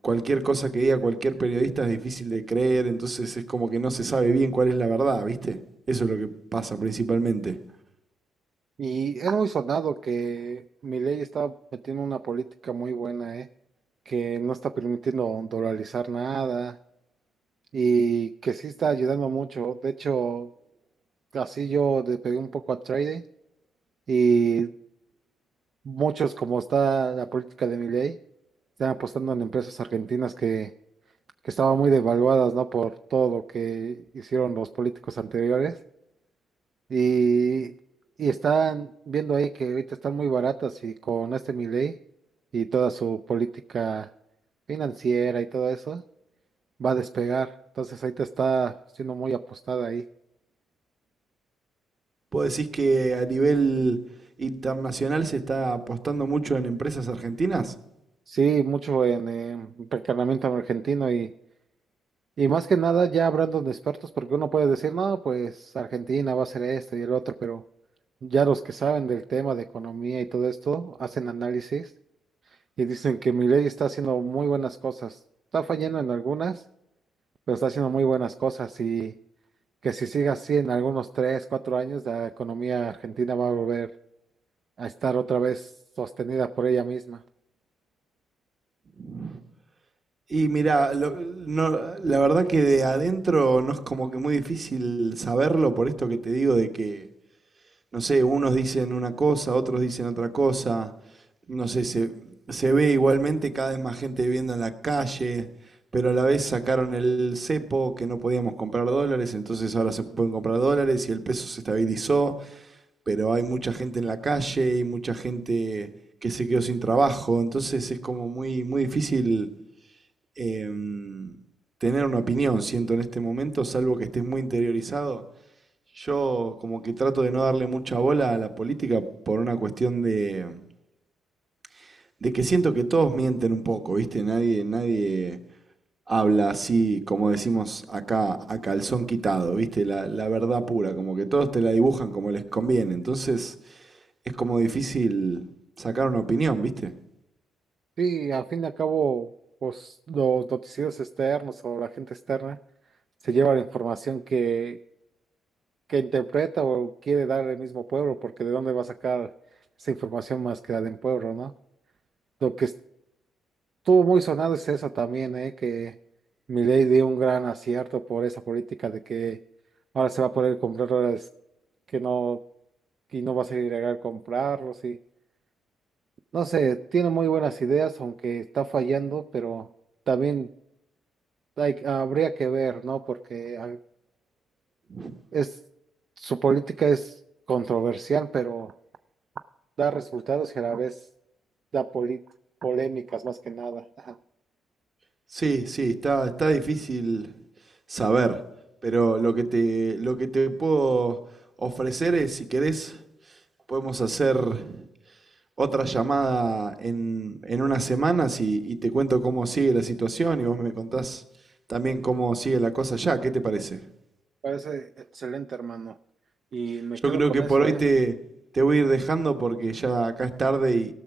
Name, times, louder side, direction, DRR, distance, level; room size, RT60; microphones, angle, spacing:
voice 1, 0.0-5.6 5.9-7.6 52.3-54.0 54.4-57.7 89.0-89.4 90.3-97.1 97.9-100.9 101.5-105.5 105.9-112.6 113.1-115.9 116.2-119.5 120.4-121.4 121.8-125.2 126.0-130.6 132.2-135.4 136.1-143.5 144.4-145.4 145.8-146.9 184.9-185.1 195.3-197.3 197.9-198.4 198.8-201.2 201.6-203.0 203.7-204.9 205.6-211.2 211.7-213.9 217.0-218.2 218.5-220.9, right 4 dB, 35° right, 7 dB, 1.0 m, -25 dB
voice 2, 8.8-13.5 14.1-16.8 17.7-20.5 21.3-23.2 24.1-24.7 25.9-28.2 28.8-30.7 31.4-35.8 36.9-37.7 38.2-42.0 42.5-44.1 44.7-46.0 46.8-50.0 58.3-61.3 62.4-67.6 68.2-71.9 72.8-75.2 75.5-76.6 77.5-79.1 79.8-83.9 84.8-87.2 148.0-149.3 149.6-152.6 153.2-154.8 155.9-159.3 159.8-161.5 162.4-162.7 163.8-165.9 166.5-169.4 169.9-171.3 171.9-172.4 173.1-175.0 176.3-179.7 180.1-180.5 181.6-183.8 185.3-185.6 186.2-187.2 187.5-188.7 189.8-191.0 191.7-192.2 192.6-194.2 214.4-215.9 216.5-217.8, right 6 dB, 55° right, 10 dB, 0.3 m, -26 dB
17.5 x 6.2 x 4.9 m, 0.87 s
cardioid pair, 90°, 0 cm